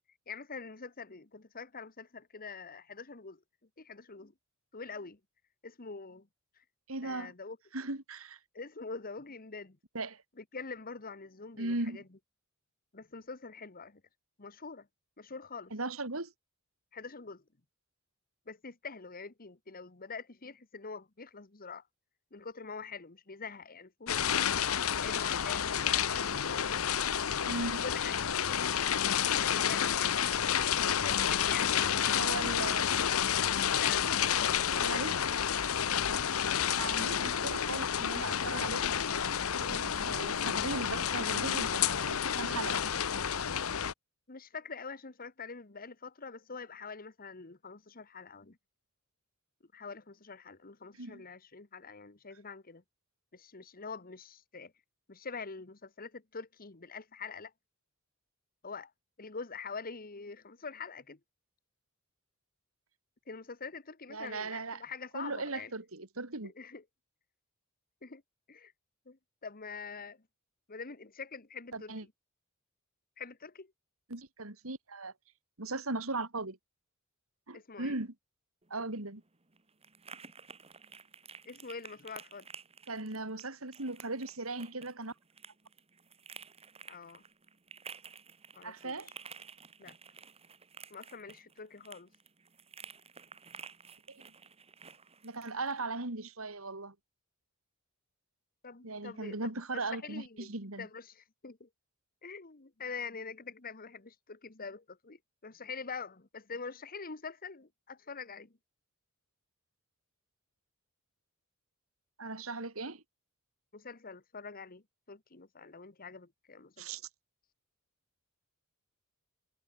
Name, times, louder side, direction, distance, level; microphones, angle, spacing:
voice 1, 0.3-3.4 3.8-4.3 4.7-5.2 5.6-6.3 7.0-7.6 8.5-9.8 10.4-12.0 12.9-14.0 14.4-14.9 15.2-15.7 16.9-17.4 18.5-21.8 22.3-24.3 25.0-27.2 27.8-28.2 28.4-30.2 31.0-32.7 33.7-35.3 44.3-48.6 49.7-52.8 53.3-54.7 55.1-57.5 58.6-58.9 59.2-61.2 63.3-65.7 66.5-66.8 68.0-68.2 68.5-68.7 69.0-70.2 70.7-72.1 73.2-73.7 77.5-78.0 81.4-82.5 86.9-87.2 88.5-89.0 89.8-89.9 90.9-92.1 98.6-99.4 99.7-100.5 100.8-101.7 102.2-108.5 113.7-116.9, left 4 dB, 45° left, 1.5 m, -45 dB
voice 2, 6.9-7.3 7.7-8.4 9.9-10.2 11.6-12.0 15.7-16.3 27.4-27.8 32.2-32.9 34.8-35.2 36.7-38.9 39.6-42.8 51.0-51.2 64.1-64.8 65.1-66.5 71.7-72.0 74.1-75.1 75.6-76.6 77.5-78.1 78.7-79.2 82.9-85.1 88.6-89.1 94.1-94.2 95.2-96.9 98.8-100.9 112.2-113.0 116.8-117.0, right 2 dB, 70° right, 3.1 m, -38 dB
sound 1, 24.1-43.9, left 8 dB, 75° left, 0.9 m, -30 dB
sound 2, 78.6-95.8, right 6 dB, 30° right, 2.0 m, -52 dB
head